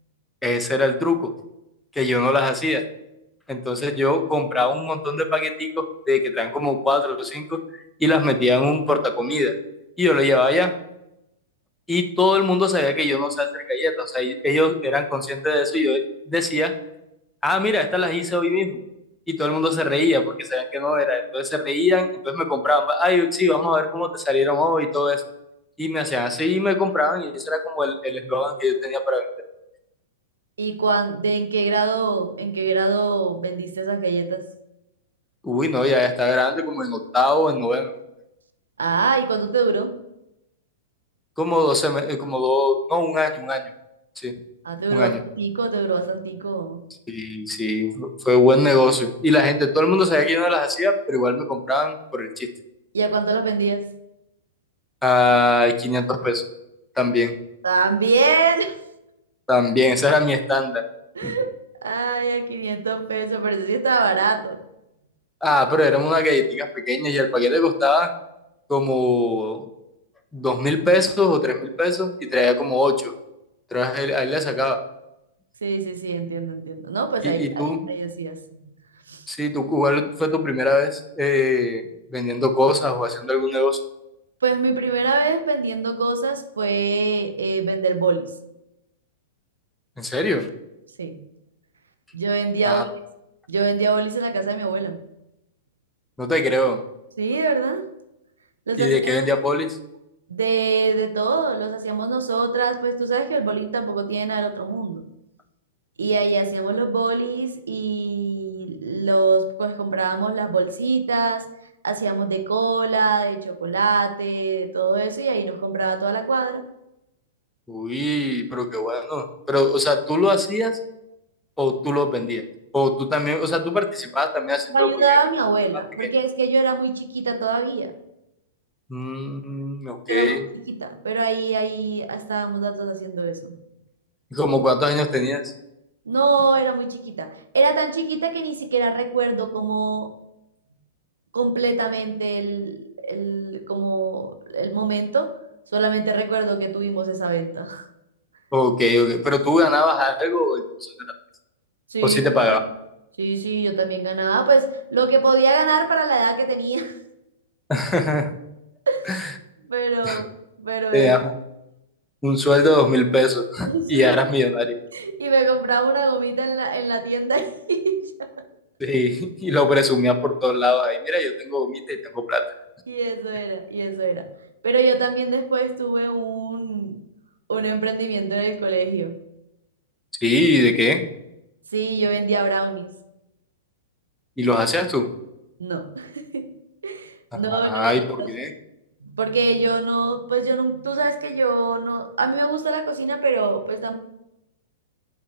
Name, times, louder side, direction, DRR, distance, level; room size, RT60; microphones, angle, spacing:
voice 1, 0.4-1.3 2.0-2.8 3.5-7.6 8.0-9.5 10.0-10.7 11.9-16.0 16.3-16.7 17.4-18.8 19.3-25.2 25.8-29.3 35.4-37.9 41.4-43.6 44.2-44.3 44.9-45.2 47.1-52.5 55.0-56.4 57.0-57.3 59.5-60.8 61.2-61.3 65.4-68.1 68.7-69.6 70.3-73.1 73.7-74.8 77.2-77.9 79.3-81.9 82.1-83.8 90.0-90.5 92.7-92.8 96.2-96.8 98.8-99.8 117.7-120.8 121.6-122.4 122.7-125.2 126.0-126.1 128.9-130.5 134.3-135.5 148.5-150.9 152.0-152.6 157.7-158.3 159.1-159.3 160.0-160.2 160.9-161.3 162.2-164.7 168.8-172.4 180.2-181.1 184.4-185.1 187.3-188.5, left 2 dB, 5° left, 4 dB, 0.8 m, -21 dB
voice 2, 30.6-34.4 38.8-39.9 44.6-46.8 52.9-53.9 57.6-58.7 61.2-61.5 61.8-64.6 75.6-78.6 79.1-79.2 84.4-88.3 91.0-91.2 92.1-92.9 93.5-95.0 97.2-97.9 98.7-99.3 100.3-105.0 106.0-111.4 111.8-116.6 124.7-127.9 130.1-130.4 130.7-133.6 136.1-140.1 141.3-145.3 145.7-147.9 151.9-152.2 152.5-152.6 153.2-156.9 158.9-159.2 159.7-160.3 160.6-161.1 163.7-164.2 164.9-168.1 172.9-174.3 174.6-177.0 177.5-179.2 181.7-182.9 185.6-186.5 186.8-188.3 189.2-193.9, right 4 dB, 90° right, 9 dB, 0.6 m, -23 dB
7.5 x 4.2 x 4.4 m, 0.85 s
hypercardioid pair, 120°, 0 cm